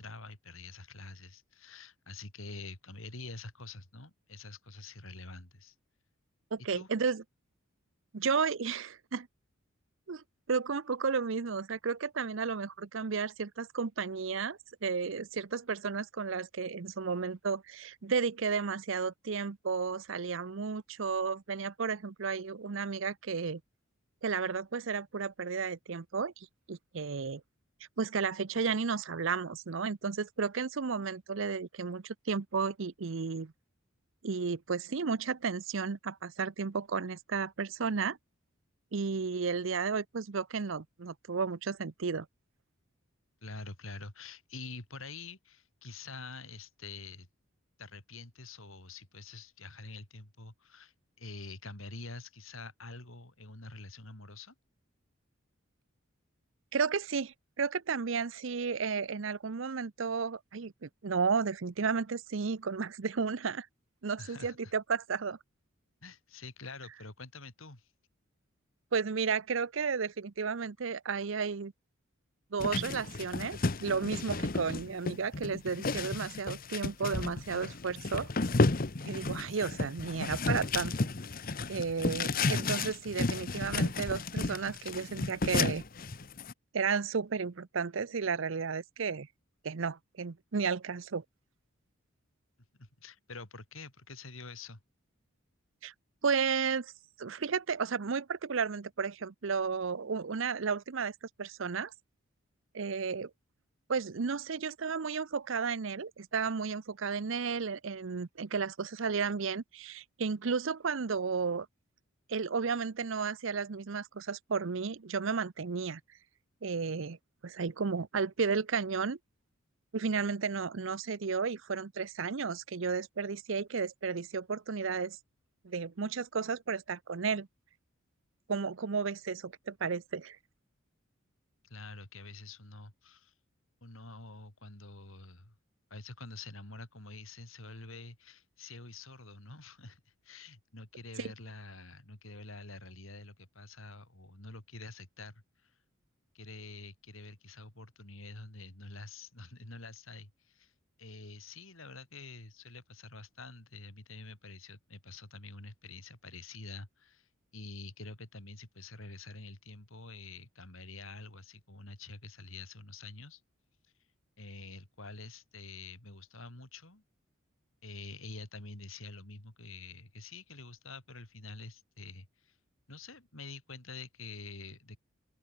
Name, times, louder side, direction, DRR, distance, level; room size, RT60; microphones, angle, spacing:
voice 1, 0.0-5.7 6.7-6.9 43.4-47.3 47.8-54.5 64.2-64.7 66.0-67.9 92.8-94.8 131.6-133.3 133.8-135.5 135.9-145.7 146.3-150.7 151.0-163.4 164.4-167.0 167.8-172.6 172.9-175.0, left 3 dB, 75° left, 3.9 m, -47 dB
voice 2, 6.5-7.2 8.1-9.3 10.1-23.6 24.2-27.4 28.0-33.5 34.2-38.2 38.9-42.3 56.7-63.7 64.0-65.4 68.9-71.7 72.5-78.3 79.0-80.9 81.7-85.8 86.7-89.3 89.6-91.2 95.8-95.9 96.2-96.9 97.2-101.9 102.7-103.3 103.9-111.7 112.3-116.0 116.6-117.2 117.4-119.2 119.9-125.2 125.6-127.5 128.5-130.4 141.2-141.3, right 5 dB, 65° right, 0.6 m, -33 dB
sound 1, 72.6-86.5, left 3 dB, 45° left, 1.0 m, -32 dB
open air
head